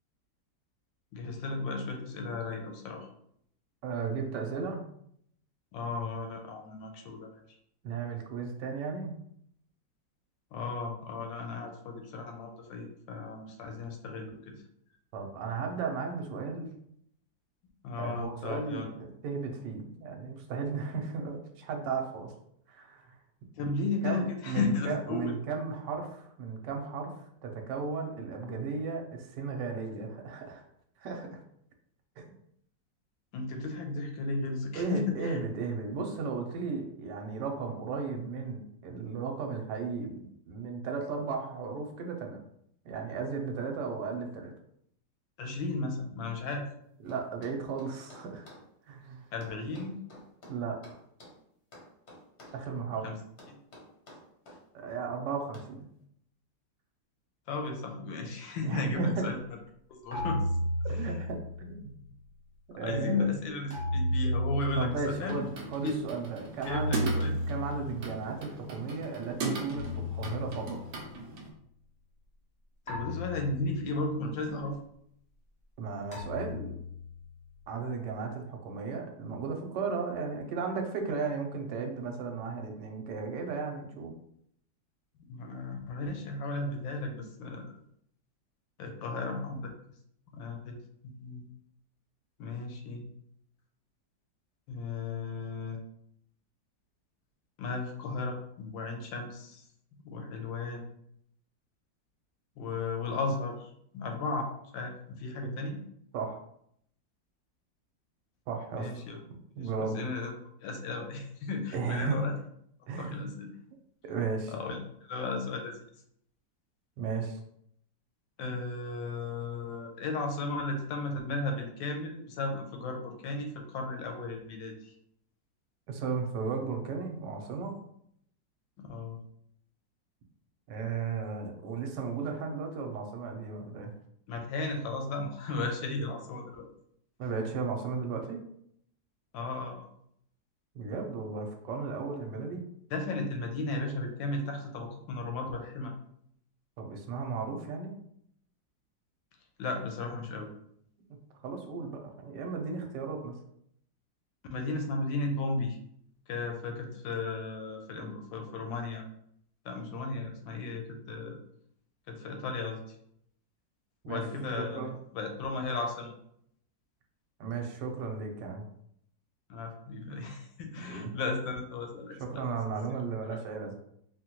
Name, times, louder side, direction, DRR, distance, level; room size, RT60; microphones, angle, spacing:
voice 1, 1.1-3.1 5.7-7.3 10.5-14.3 17.8-18.9 23.6-25.3 33.3-35.4 45.4-46.7 49.3-50.0 53.0-53.1 57.5-59.4 60.0-60.4 62.7-65.4 65.8-66.0 66.6-67.3 72.9-74.8 85.3-87.7 88.8-89.7 90.3-90.8 91.2-91.4 92.4-93.0 94.7-95.8 97.6-99.7 100.1-100.9 102.6-105.8 108.7-109.2 109.6-110.3 110.6-112.3 113.0-113.5 114.5-115.8 118.4-124.9 128.8-129.2 134.3-136.7 139.3-139.9 142.9-146.0 149.6-150.5 154.5-155.8 156.3-159.1 159.6-161.4 162.1-163.0 164.1-166.1 169.5-172.4 173.3-173.4, left 3 dB, 85° left, 3 dB, 1.3 m, -35 dB
voice 2, 3.8-4.9 7.8-9.2 15.1-16.7 18.0-22.3 22.7-23.2 23.6-23.7 24.0-30.6 31.0-31.4 32.2-32.3 34.7-42.5 42.8-44.5 47.0-48.5 48.9-49.3 50.4-51.0 52.5-53.1 54.7-55.9 58.6-59.3 60.8-62.0 62.7-63.3 64.8-67.2 67.5-70.8 75.8-76.8 77.7-84.1 105.4-105.6 106.1-106.4 108.5-109.1 109.6-110.0 111.7-112.2 112.9-113.2 114.0-114.5 117.0-117.4 125.9-127.7 130.7-133.9 137.2-138.4 140.7-142.6 146.8-147.9 151.4-153.4 164.0-164.2 164.6-165.0 167.4-168.7 170.8-171.1 172.2-173.7, right 5 dB, 75° right, 3 dB, 1.2 m, -35 dB
sound 1, 47.1-48.7 49.4-51.4 51.7-52.6 53.4-54.6 55.5-55.8, left 1 dB, 55° left, 0.8 m, -52 dB
sound 2, 60.1-61.9 63.7-65.5 66.6-68.4 69.7-71.1 72.9-74.1 76.1-77.3, left 1 dB, 10° left, 0.3 m, -34 dB
sound 3, 65.2-71.5, right 3 dB, 90° right, 0.6 m, -39 dB
3.7 x 2.1 x 2.9 m, 0.70 s
omnidirectional pair, 2.0 m